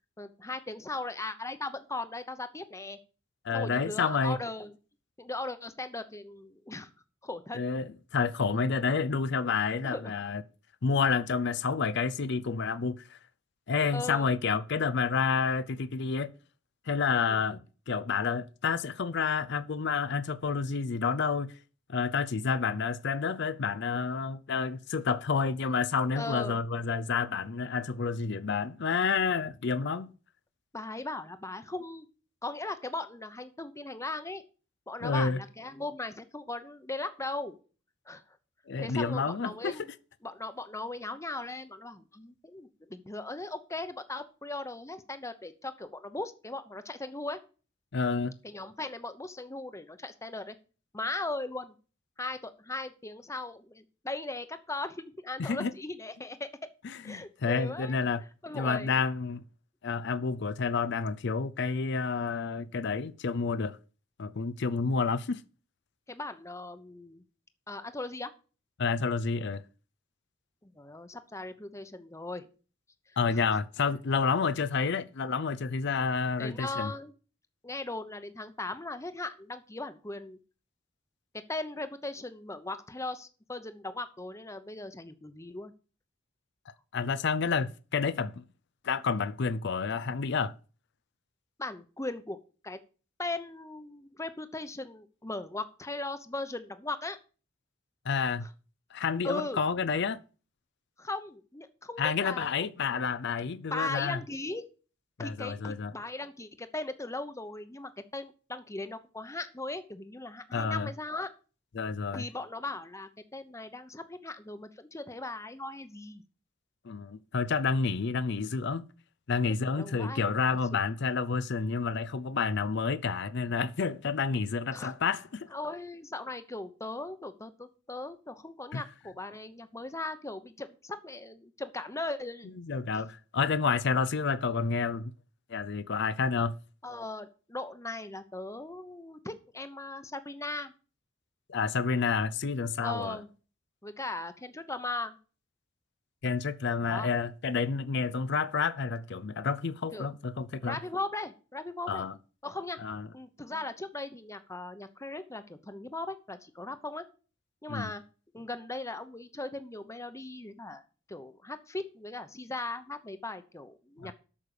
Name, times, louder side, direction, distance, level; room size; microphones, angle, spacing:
voice 1, 0.2-3.0 3.5-4.7 5.2-6.9 7.2-7.6 9.8-10.1 13.9-14.3 17.1-17.4 26.2-26.6 30.7-32.1 32.4-34.4 34.9-37.6 38.1-38.2 38.8-39.8 40.2-47.4 48.4-50.5 50.9-51.7 52.2-56.5 57.0-58.0 58.4-59.0 66.1-67.2 67.7-68.3 70.6-72.5 73.3-73.4 76.4-77.1 77.6-80.4 81.5-85.7 91.6-92.4 92.6-92.8 93.2-97.2 99.2-99.6 101.0-102.5 102.9-103.0 103.7-104.6 105.2-111.3 112.1-116.2 119.6-120.3 124.7-124.9 125.5-132.5 136.8-140.7 142.8-143.3 143.8-145.2 146.8-147.1 149.9-150.1 150.6-152.0 152.4-152.8 153.1-157.0 157.6-158.0 158.3-160.8 161.1-164.1, left 2 dB, 15° left, 0.9 m, -38 dB
voice 2, 3.4-4.4 7.5-10.4 10.8-13.2 13.7-16.3 16.9-17.6 17.9-21.5 21.9-30.1 35.0-35.4 38.7-39.8 47.9-48.3 55.4-55.7 56.8-58.2 58.5-59.4 59.8-63.8 64.2-65.4 68.8-69.6 73.2-76.9 86.9-88.4 88.8-90.5 98.1-98.5 98.9-100.2 102.0-104.2 105.2-105.9 110.5-110.9 111.7-112.3 116.8-118.8 119.3-125.5 128.7-128.8 132.6-135.1 135.5-136.5 141.5-143.2 146.2-150.8 151.9-152.2 152.8-153.1 157.7-157.9 164.0-164.1, left 5 dB, 60° left, 0.5 m, -29 dB
8.8 x 6.6 x 6.6 m
head